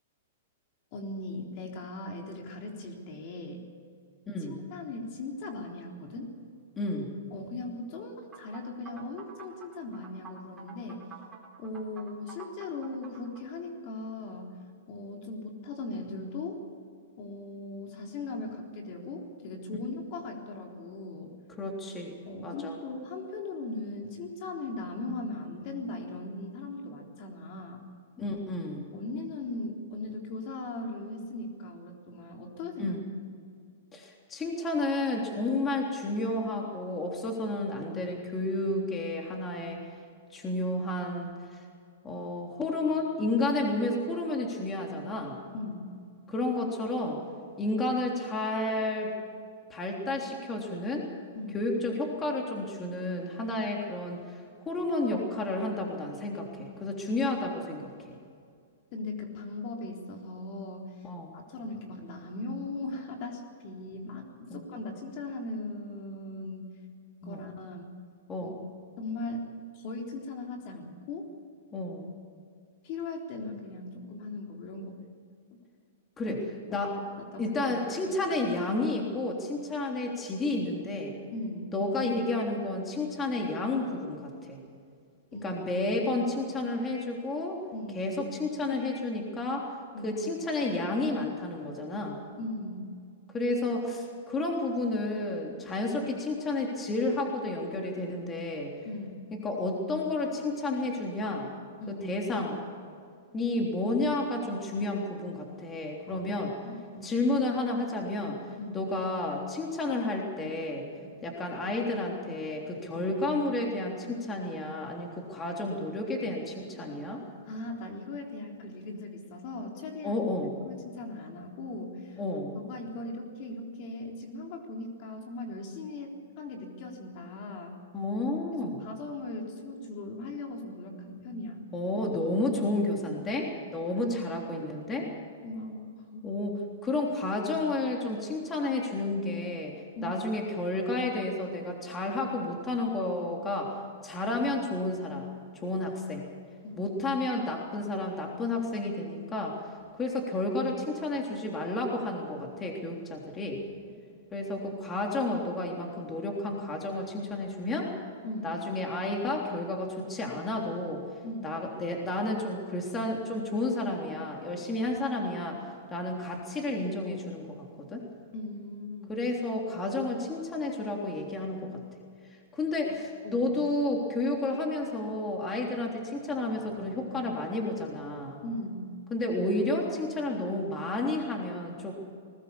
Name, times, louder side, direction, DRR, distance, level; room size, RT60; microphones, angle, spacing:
voice 1, 0.9-3.6 4.4-6.3 7.3-11.1 11.6-14.6 14.9-16.6 17.2-21.3 22.3-27.8 28.9-33.0 45.5-45.9 51.4-51.6 58.9-61.0 61.3-66.7 67.2-67.9 68.4-68.5 69.0-71.3 72.8-75.0 75.5-75.6 76.2-76.4 76.7-76.8 77.2-77.6 78.0-78.2 81.3-81.7 85.3-85.6 87.7-88.1 89.9-90.2 92.4-92.9 98.9-99.3 101.8-102.1 106.1-106.3 106.6-107.1 108.6-108.9 111.0-111.1 112.9-113.1 117.5-120.2 120.6-122.2 122.6-127.8 128.6-131.6 133.9-134.2 134.9-135.1 135.4-136.3 140.0-140.2 146.6-147.0 158.2-158.6 161.2-161.6 168.3-169.1 173.2-173.5 178.4-178.9, left 2 dB, 45° left, 2 dB, 3.7 m, -39 dB
voice 2, 4.3-4.6 6.8-7.1 21.6-22.1 22.4-22.8 28.2-28.9 32.8-33.0 33.9-39.8 40.3-41.3 42.0-45.4 46.3-47.2 47.6-49.1 49.7-51.1 51.5-57.9 61.0-61.4 64.5-64.7 67.2-67.4 68.3-68.6 71.7-72.1 76.2-76.4 76.7-77.0 77.4-81.2 81.7-84.6 85.4-87.6 87.9-89.7 90.0-92.2 93.3-98.7 99.4-101.5 101.9-102.7 103.3-106.5 107.0-108.4 108.7-110.9 111.2-117.2 120.0-120.5 122.2-122.5 127.9-128.8 131.7-135.1 136.2-136.6 136.8-139.7 140.0-143.7 144.0-145.3 145.6-146.2 146.8-149.6 150.0-153.6 154.3-157.9 158.4-161.0 161.4-165.6 165.9-168.0 169.1-171.7 172.5-178.4 179.1-181.9, left 2 dB, 15° left, 0 dB, 3.4 m, -31 dB
sound 1, 8.3-13.4, right 6 dB, 20° right, 3.7 m, -49 dB
20.5 x 19.5 x 7.0 m, 2.2 s
hypercardioid pair, 140°, 0 cm